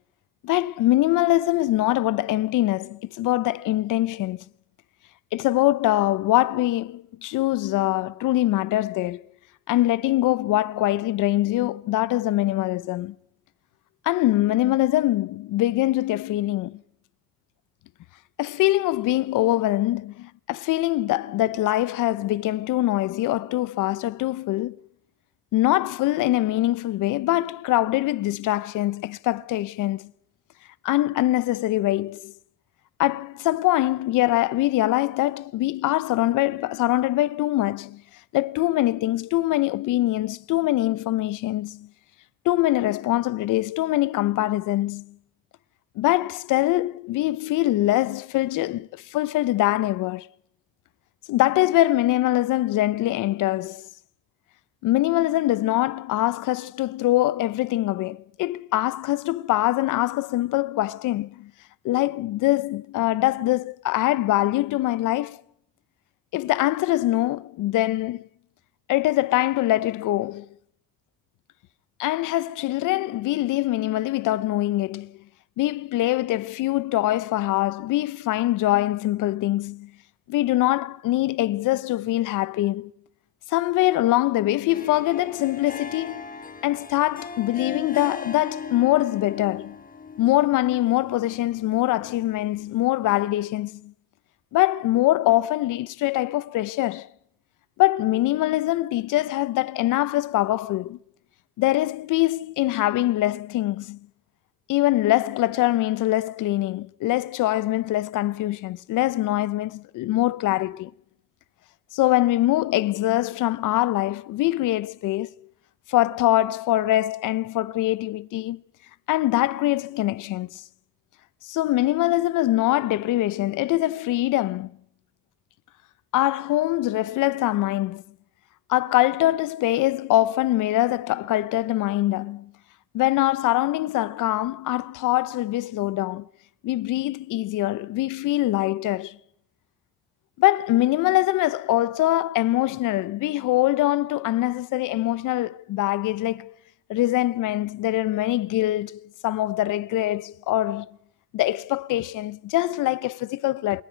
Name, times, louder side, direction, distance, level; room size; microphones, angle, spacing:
voice 1, 0.4-4.4 5.3-9.2 9.7-13.1 14.0-16.8 18.4-24.8 25.5-30.1 30.8-32.3 33.0-38.0 38.3-41.9 42.4-45.2 46.0-50.3 51.3-53.9 54.8-61.5 61.8-65.4 66.3-68.2 68.9-70.5 72.0-75.2 75.6-79.9 80.3-82.9 83.5-86.2 86.6-89.8 90.2-93.9 94.5-97.1 97.8-101.0 101.6-104.0 104.7-110.9 111.9-115.3 115.9-118.6 119.1-120.6 121.4-124.8 126.1-128.0 128.7-132.5 132.9-136.3 136.6-139.2 140.4-146.5 146.9-151.0 151.3-153.8, left 16 dB, 90° left, 0.9 m, -23 dB
Harp, 84.6-92.9, left 5 dB, 30° left, 4.3 m, -39 dB
28.5 x 27.5 x 4.6 m
cardioid pair, 90°, 30 cm